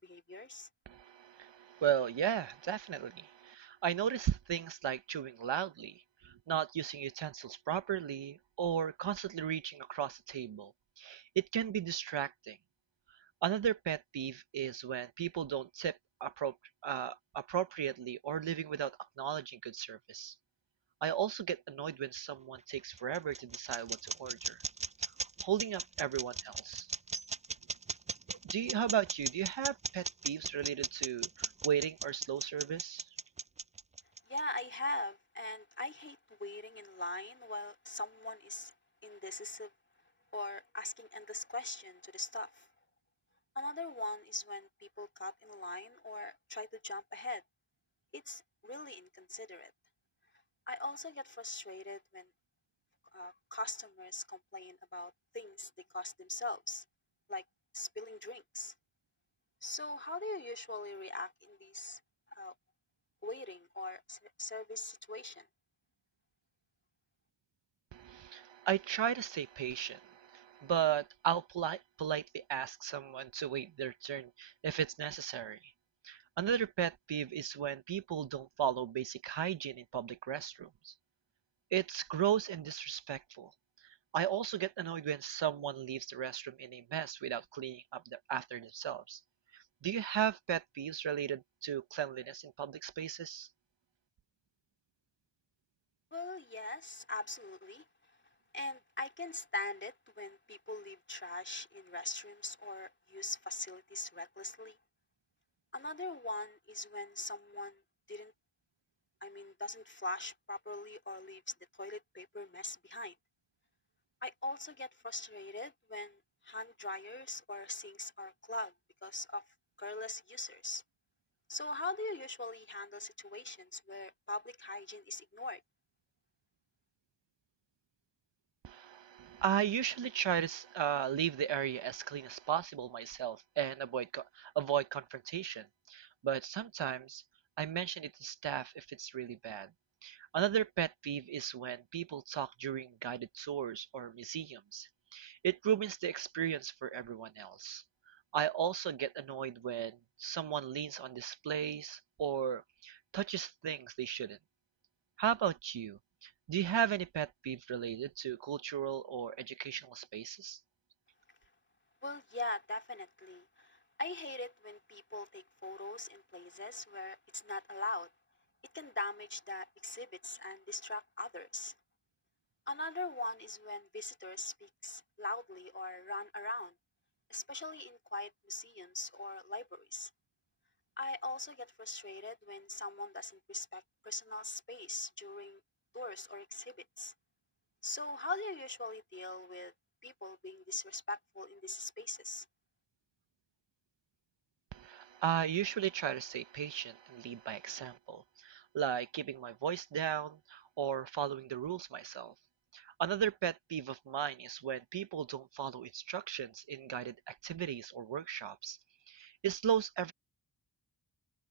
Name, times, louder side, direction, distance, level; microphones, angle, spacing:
voice 1, 0.0-0.7 34.3-38.7 39.0-39.7 40.3-42.7 43.6-47.4 48.1-49.7 50.7-52.3 53.1-56.8 57.3-57.4 57.7-58.7 59.6-62.0 62.3-62.5 63.2-65.5 96.1-97.9 98.5-104.8 105.7-107.8 108.1-108.3 109.2-113.1 114.2-116.2 116.4-118.7 119.0-119.5 119.8-120.8 121.5-125.6 162.0-168.1 168.7-171.7 172.7-176.7 177.3-180.1 181.0-185.6 185.9-187.1 187.8-189.7 190.0-192.5, left 2 dB, 25° left, 2.4 m, -41 dB
voice 2, 0.9-10.7 11.0-12.6 13.4-16.6 16.8-20.3 21.0-24.6 25.4-26.9 28.3-33.1 67.9-75.7 76.0-80.9 81.7-83.5 84.1-89.2 89.5-93.5 128.6-137.2 137.6-139.7 140.0-154.4 155.2-160.6 194.7-202.3 202.7-208.8 209.1-210.1, right 9 dB, 75° right, 0.8 m, -36 dB
sound 1, 22.6-34.6, right 4 dB, 20° right, 0.3 m, -37 dB
wide cardioid pair, 90°, 44 cm